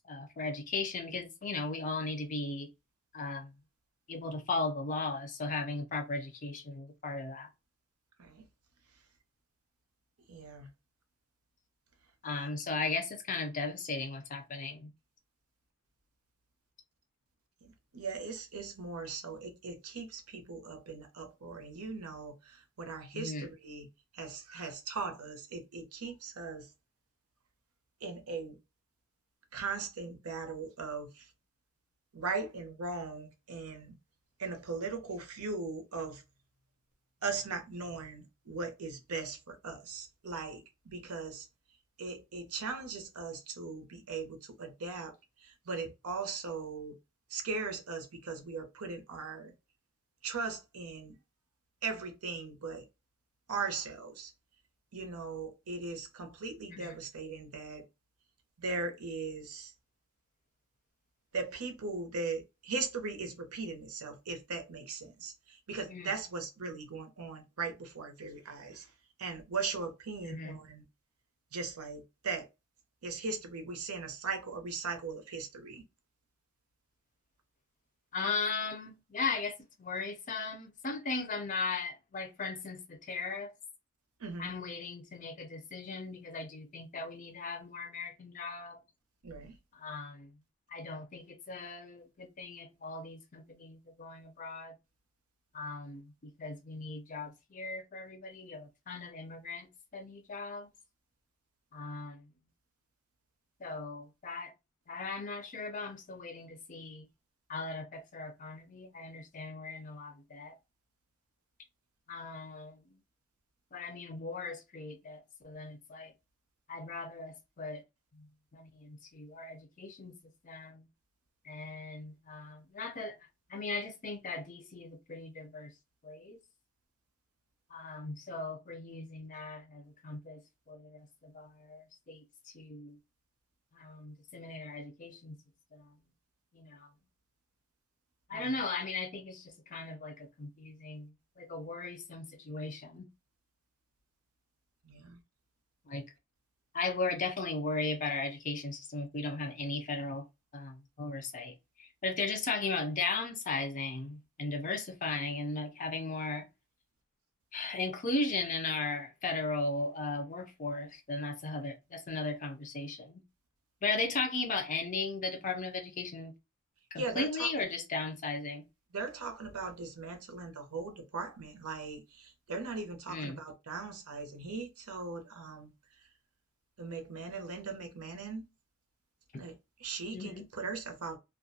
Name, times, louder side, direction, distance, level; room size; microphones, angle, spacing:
voice 1, 0.0-2.7 3.1-3.5 4.1-7.5 12.2-14.9 23.1-23.5 56.7-56.9 65.9-66.1 70.2-70.6 78.1-83.5 84.4-88.8 89.8-90.3 90.7-94.7 95.5-99.7 99.9-100.7 101.7-102.2 103.6-104.5 104.9-107.1 107.5-110.5 112.1-112.8 113.7-116.1 116.7-117.8 118.2-118.3 118.5-120.1 120.4-120.8 121.4-123.2 123.5-125.7 126.0-126.4 127.7-130.4 130.7-132.2 132.5-133.0 133.7-135.4 135.7-135.8 136.5-136.9 138.3-141.1 141.4-143.1 145.9-146.0 146.7-150.2 150.5-156.5 157.5-163.2 163.8-166.3 166.9-168.6 173.1-173.4 179.3-179.4 180.1-180.4, left 3 dB, 35° left, 0.4 m, -37 dB
voice 2, 10.3-10.7 17.6-23.9 24.1-26.7 28.0-28.6 29.5-31.3 32.1-33.9 34.4-36.2 37.2-41.5 42.0-47.0 47.3-49.5 50.2-51.2 51.8-52.9 53.5-54.3 54.9-57.9 58.6-59.7 61.3-68.9 69.2-70.8 71.5-72.5 73.0-75.8 84.2-84.5 89.2-89.6 138.3-138.5 144.8-145.2 166.9-167.5 168.9-175.7 176.0-176.1 176.8-178.5 179.3-181.2, right 4 dB, 80° right, 0.7 m, -39 dB
2.4 x 2.2 x 2.6 m
head